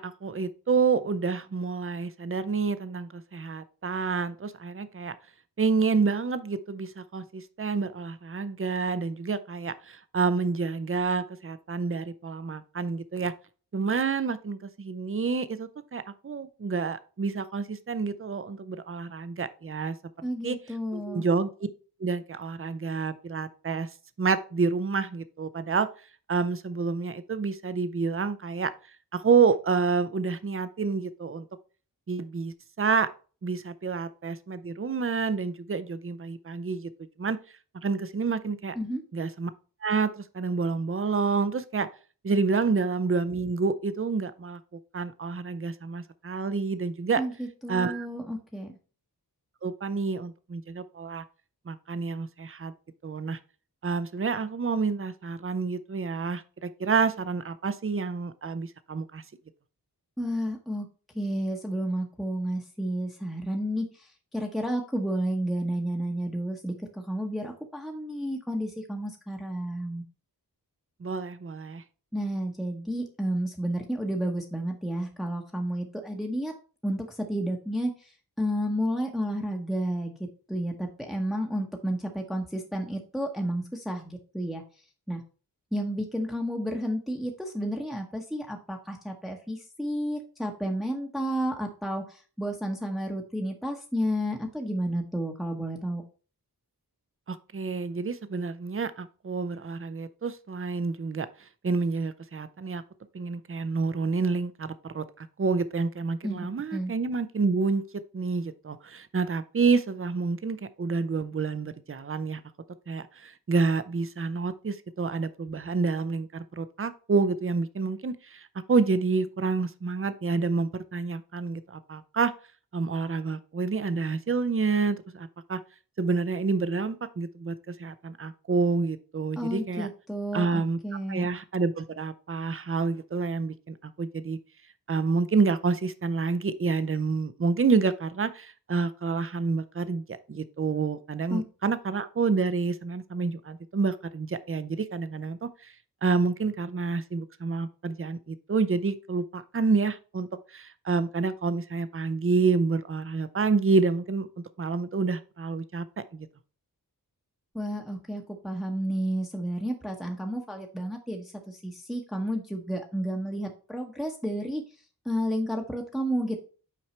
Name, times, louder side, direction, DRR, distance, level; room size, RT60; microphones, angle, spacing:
voice 1, 0.0-5.1 5.6-13.3 13.7-20.0 20.4-20.6 20.9-21.5 22.0-23.9 24.2-25.9 26.3-28.7 29.1-31.5 32.1-33.1 33.4-36.9 37.2-37.4 37.8-38.7 39.1-39.5 39.8-41.9 42.2-44.6 44.9-47.2 47.7-48.1 49.6-51.2 51.7-52.7 53.0-53.4 53.8-59.2 71.0-71.8 97.3-101.3 101.6-102.8 103.1-107.8 108.1-112.4 112.9-122.3 122.7-125.6 126.0-129.9 130.3-130.8 131.1-133.5 133.8-134.4 134.9-145.7 146.0-154.3 154.6-155.8 156.1-156.3, right 4 dB, 35° right, 13 dB, 0.5 m, -28 dB
voice 2, 20.2-21.3 38.8-39.0 47.2-48.8 60.2-60.9 61.1-70.0 72.1-76.5 76.8-80.1 80.5-84.6 85.1-85.2 85.7-96.0 106.2-106.9 129.4-131.3 141.3-141.4 157.5-164.6 165.0-166.4, equal, ahead, 2 dB, 0.9 m, -31 dB
5.9 x 4.6 x 4.3 m, 0.37 s
wide cardioid pair, 60°, 39 cm